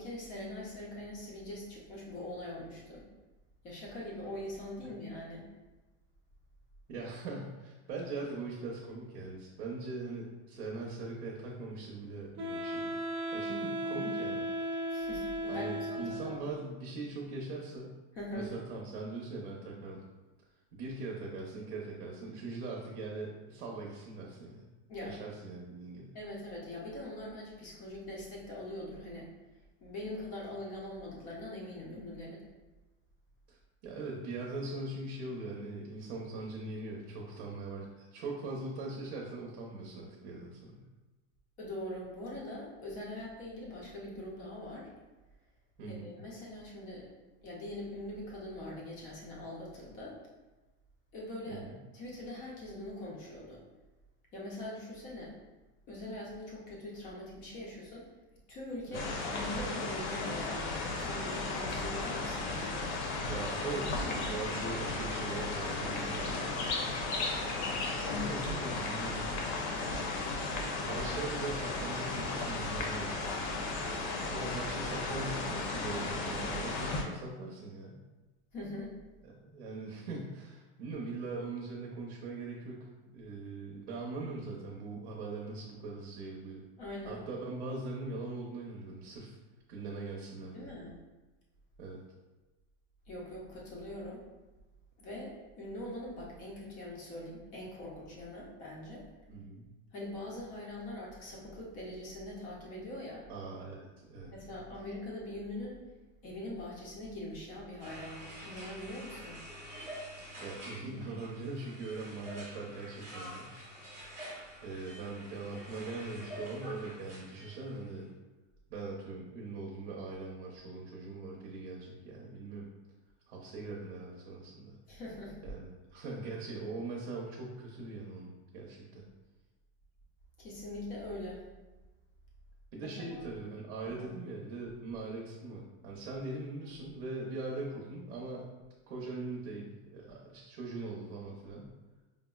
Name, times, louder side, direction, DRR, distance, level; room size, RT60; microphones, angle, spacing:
voice 1, 0.0-3.1 3.6-5.5 14.9-16.4 18.1-18.5 24.9-25.2 26.1-29.3 29.8-32.5 41.6-44.9 45.9-47.1 47.4-50.2 51.1-51.6 51.9-53.6 54.3-55.3 55.9-58.0 58.5-60.7 61.0-62.5 78.5-78.9 86.8-87.2 90.5-91.0 93.1-94.2 95.0-99.1 99.9-103.3 104.3-105.8 106.2-109.4 124.9-125.4 130.4-131.4 132.8-133.2 133.9-134.1, left 1 dB, 25° left, -3 dB, 0.4 m, -42 dB
voice 2, 6.9-13.0 13.3-14.5 15.5-17.9 18.3-20.0 20.7-24.6 25.0-26.1 33.5-40.8 45.8-46.1 51.5-51.8 58.9-59.1 63.2-66.6 68.2-69.2 70.8-73.1 74.3-78.0 79.2-82.9 83.1-86.6 87.0-89.4 89.7-90.7 91.8-92.0 99.3-99.6 103.3-104.3 110.4-113.5 114.6-118.1 118.7-122.7 123.3-124.8 125.4-129.0 132.7-138.5 138.9-141.7, right 3 dB, 70° right, -2 dB, 0.7 m, -41 dB
Wind instrument woodwind instrument, 12.4-16.5, equal, 35° right, 0.6 m, -36 dB
sound 1, 58.9-77.0, left 3 dB, 70° left, 0.7 m, -35 dB
sound 2, 107.8-117.8, equal, 5° right, 0.8 m, -47 dB
4.9 x 2.0 x 2.3 m, 1.1 s
supercardioid pair, 175°, 36 cm